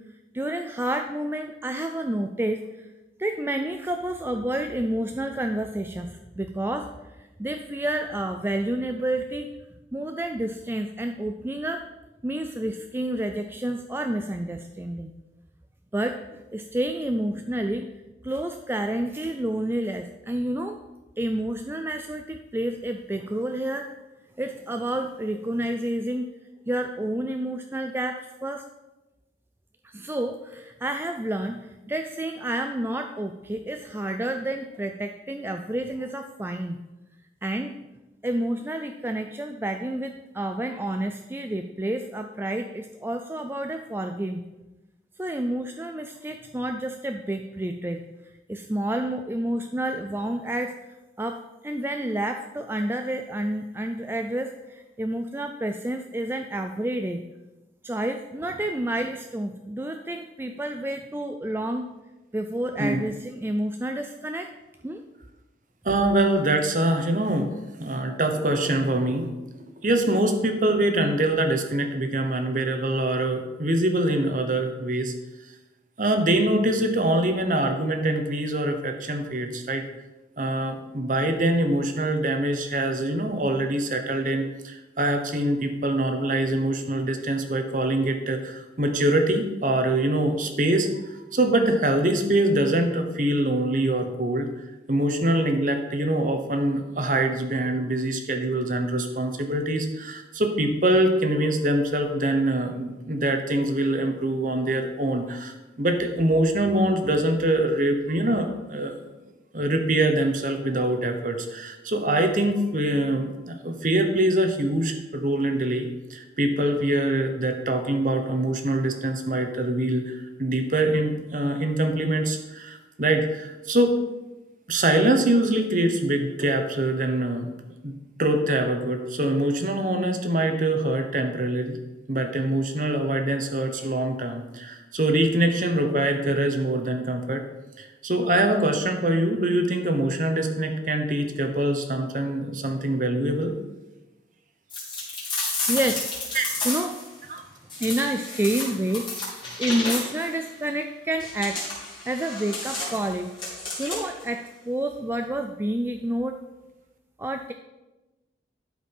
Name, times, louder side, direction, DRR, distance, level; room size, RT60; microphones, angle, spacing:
voice 1, 0.3-2.6 3.2-6.9 7.2-9.5 9.9-11.9 12.2-15.1 15.9-17.9 18.2-20.8 21.2-23.9 24.4-26.3 26.7-28.7 29.8-36.8 37.4-37.8 38.2-44.5 45.2-48.0 48.5-57.2 57.8-61.9 62.3-64.5 64.8-65.0 145.7-146.4 146.6-147.0 147.8-151.6 152.1-156.4 157.2-157.5, right 1 dB, 10° right, 5 dB, 0.3 m, -29 dB
voice 2, 65.8-67.5 67.8-69.3 69.8-75.1 76.0-79.8 80.4-94.5 94.9-109.0 109.5-124.0 124.7-127.5 127.8-127.9 128.2-131.8 132.1-137.4 137.8-143.5 146.3-146.5 147.3-147.4, right 1 dB, 45° right, 6 dB, 1.1 m, -24 dB
sound 1, 144.7-147.1 147.7-150.3 151.2-154.2, left 2 dB, 25° left, 2.9 m, -31 dB
12.0 x 5.1 x 5.4 m, 1.1 s
head